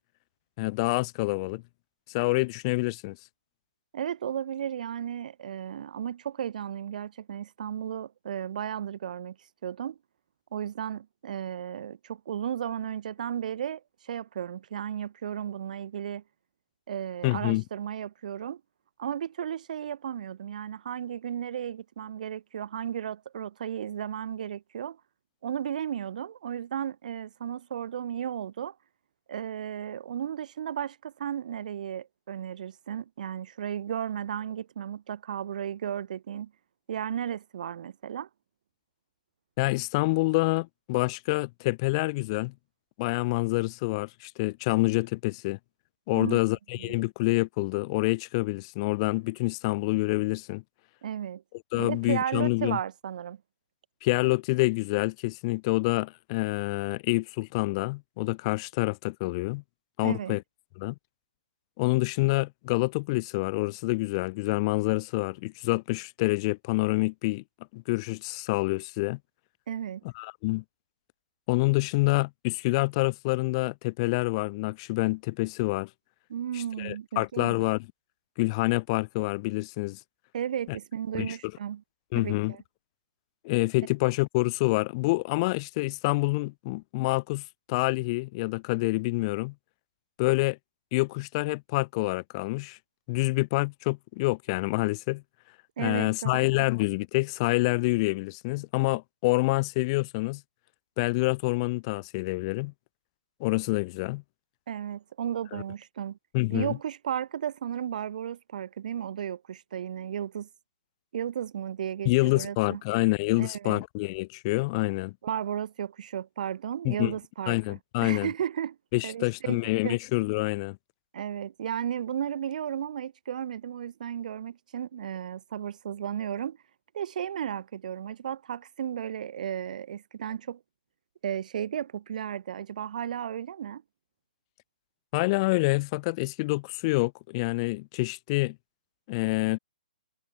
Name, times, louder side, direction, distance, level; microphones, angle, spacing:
voice 1, 0.6-1.6 2.1-3.2 17.2-17.6 39.6-42.5 43.0-45.6 46.1-50.6 51.7-52.8 54.0-59.6 60.0-60.4 60.8-60.9 61.8-67.4 67.7-69.2 70.1-70.6 71.5-75.9 76.5-77.8 78.4-80.0 81.1-81.4 82.1-82.5 83.4-89.5 90.2-90.6 90.9-92.8 93.1-95.2 95.8-100.4 101.0-102.7 103.4-104.2 105.5-105.6 106.3-106.8 112.0-115.1 116.8-117.1 117.5-118.3 118.9-120.8 135.1-138.6 139.1-139.6, left 23 dB, 35° left, 1.6 m, -27 dB
voice 2, 3.9-9.4 9.6-10.0 10.5-16.2 16.9-18.6 19.0-25.0 25.4-28.7 29.3-36.5 36.9-38.3 46.1-46.4 46.8-46.9 51.0-51.4 51.8-53.4 60.0-60.4 69.7-70.0 76.3-77.6 80.3-81.8 82.2-82.6 95.8-96.4 104.7-106.2 106.5-110.5 111.1-112.8 113.4-113.8 115.2-118.8 119.0-119.6 119.8-120.0 121.1-126.6 126.9-130.6 131.2-133.8, right 9 dB, 55° right, 1.9 m, -34 dB
figure-of-eight pair, 130°, 5 cm